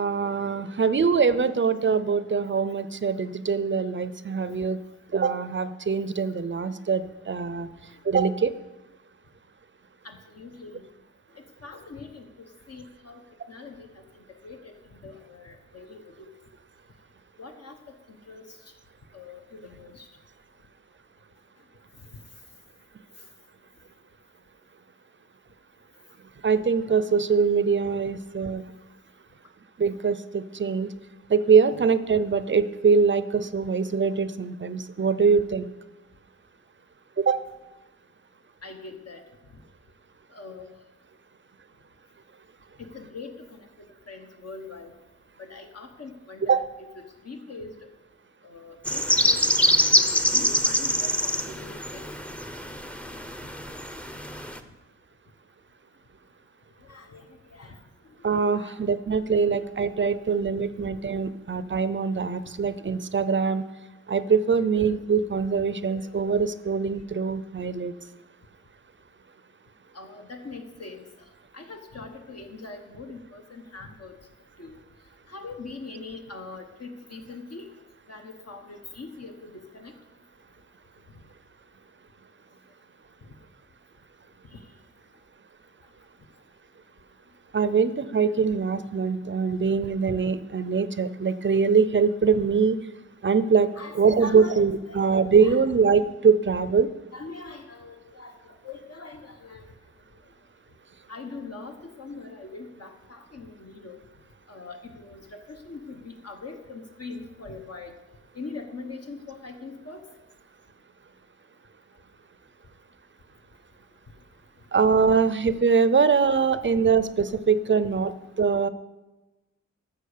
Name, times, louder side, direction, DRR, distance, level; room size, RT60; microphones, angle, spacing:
voice 1, 0.0-4.8 5.1-7.7 8.0-8.5 26.4-28.6 29.8-30.9 31.3-35.7 37.2-37.4 46.4-46.6 58.2-63.7 64.1-67.9 87.5-92.8 93.2-93.7 93.9-96.9 114.7-118.1 118.4-118.7, right 5 dB, 40° right, 14 dB, 0.5 m, -23 dB
voice 2, 10.0-10.8 11.6-12.3 12.7-13.2 13.5-13.9 14.4-14.7 15.0-16.3 17.4-17.9 18.3-18.4 19.1-20.1 31.7-31.8 38.6-39.2 40.3-40.7 42.8-43.6 44.1-44.9 45.4-46.6 47.2-47.8 48.4-52.0 56.9-57.8 58.3-58.8 64.8-64.9 65.9-66.1 69.9-71.0 71.5-74.1 74.6-74.8 75.3-77.7 78.1-79.9 84.5-84.6 93.7-95.6 97.1-98.3 98.6-99.7 101.1-104.0 104.5-107.9 108.3-110.0, left 3 dB, 55° left, 4 dB, 1.1 m, -42 dB
sound 1, 48.9-54.6, equal, 5° left, 0.6 m, -24 dB
12.0 x 7.1 x 6.6 m, 1.1 s
wide cardioid pair, 140°, 30 cm